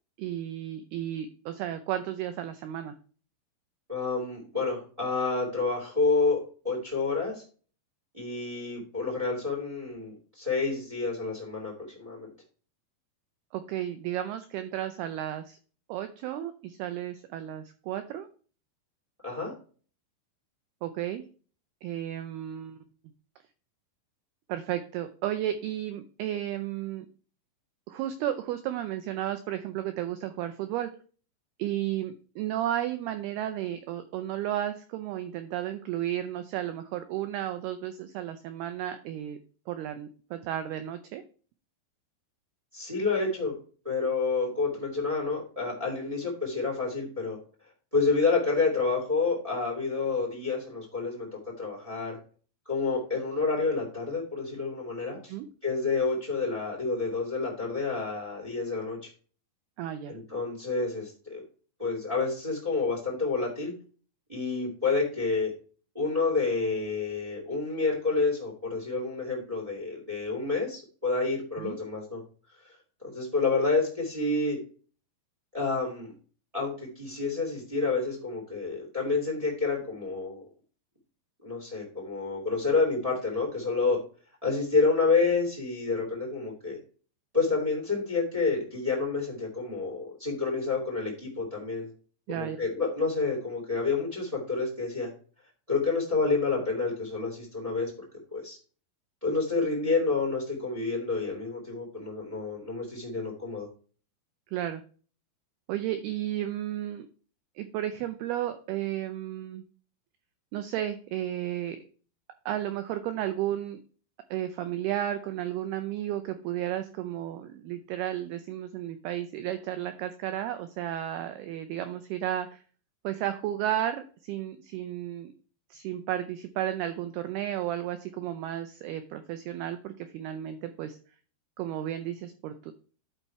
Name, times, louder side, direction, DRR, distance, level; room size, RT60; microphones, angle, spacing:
voice 1, 0.2-2.9 13.5-15.6 15.9-18.3 20.8-21.2 21.8-22.8 24.5-27.1 27.9-30.9 31.6-39.4 39.7-41.2 55.3-55.5 59.8-60.2 71.6-71.8 92.3-92.6 104.5-104.8 105.7-107.1 107.6-109.6 110.5-111.8 112.5-113.8 114.3-122.6 123.0-125.3 125.7-131.0 131.6-132.7, right 12 dB, 90° right, 9 dB, 2.2 m, -33 dB
voice 2, 3.9-7.4 8.1-12.3 19.2-19.5 42.7-43.5 43.8-47.4 47.9-52.2 52.7-55.3 55.6-59.1 60.1-61.4 61.8-63.7 64.3-65.5 65.9-72.2 72.6-74.6 75.5-76.1 76.5-80.5 81.4-84.0 84.4-86.8 87.3-91.9 92.3-95.1 95.7-97.9 98.3-98.6 99.2-103.7, left 4 dB, 10° right, -1 dB, 1.7 m, -29 dB
11.0 x 4.1 x 4.6 m, 0.41 s
omnidirectional pair, 5.1 m